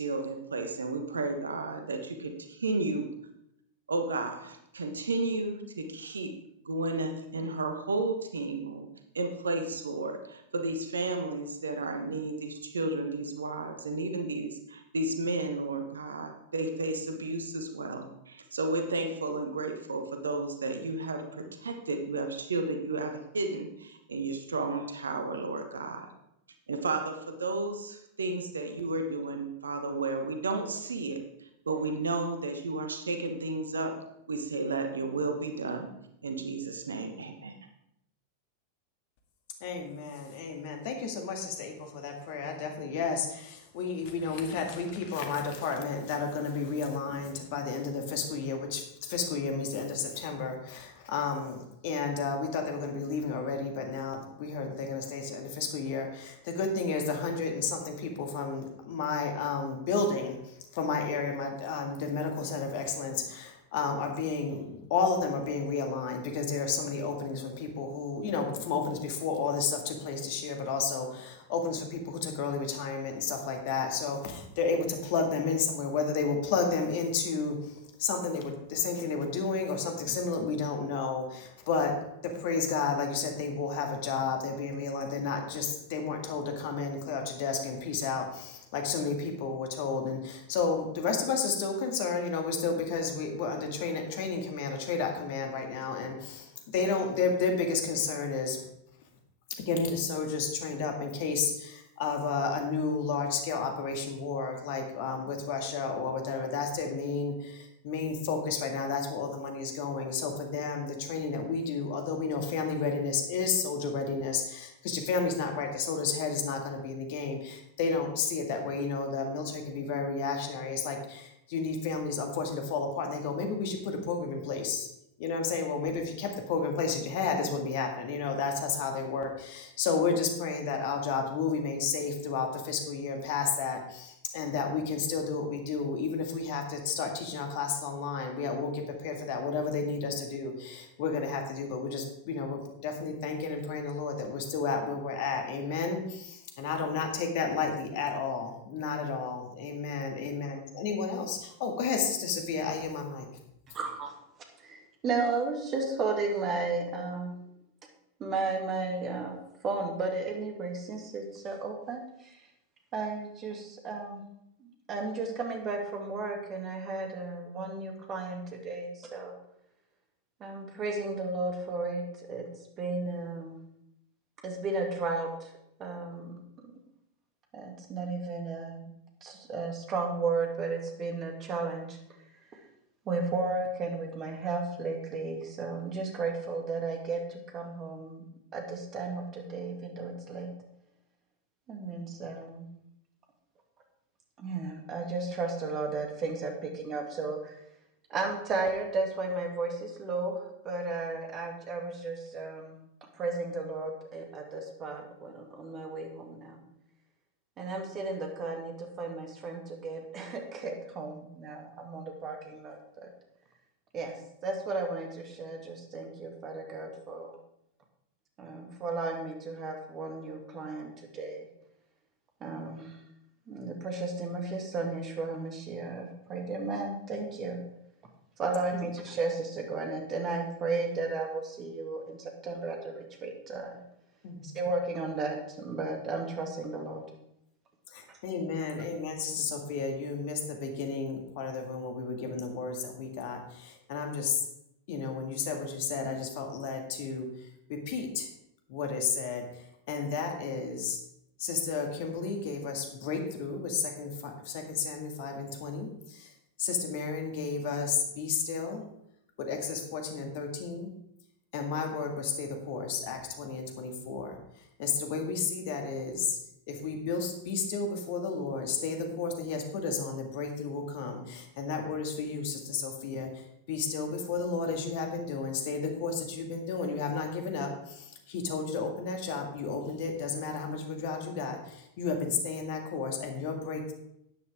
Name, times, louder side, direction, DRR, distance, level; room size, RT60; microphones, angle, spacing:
voice 1, 0.0-3.1 3.9-6.3 6.6-8.9 9.1-26.1 26.7-31.2 31.7-34.0 34.3-35.9 36.2-37.6, right 3 dB, 70° right, 7 dB, 1.1 m, -33 dB
voice 2, 39.6-98.7 99.5-124.9 125.2-153.3 234.2-234.6 237.9-244.4 244.9-247.3 247.7-248.3 248.7-251.0 251.4-256.3 256.6-258.8 259.4-260.9 261.5-264.4 264.8-266.4 266.7-283.9, left 5 dB, 50° left, 4 dB, 2.0 m, -32 dB
voice 3, 153.7-154.1 154.6-157.4 158.2-159.4 159.6-162.4 162.9-164.2 164.6-169.3 170.4-172.0 172.3-172.5 172.8-173.6 174.4-175.5 175.8-176.3 176.6-176.7 177.5-178.9 179.2-182.0 182.5-182.6 183.1-188.2 188.5-190.5 191.7-192.7 194.4-197.6 198.1-202.8 203.1-206.6 207.6-213.1 213.9-214.2 214.4-217.3 218.4-221.5 222.4-223.0 223.5-227.6 228.4-233.8 234.4-237.0, right 3 dB, 30° right, 3 dB, 2.5 m, -34 dB
12.5 x 9.7 x 3.6 m, 0.78 s
figure-of-eight pair, 90°, 0 cm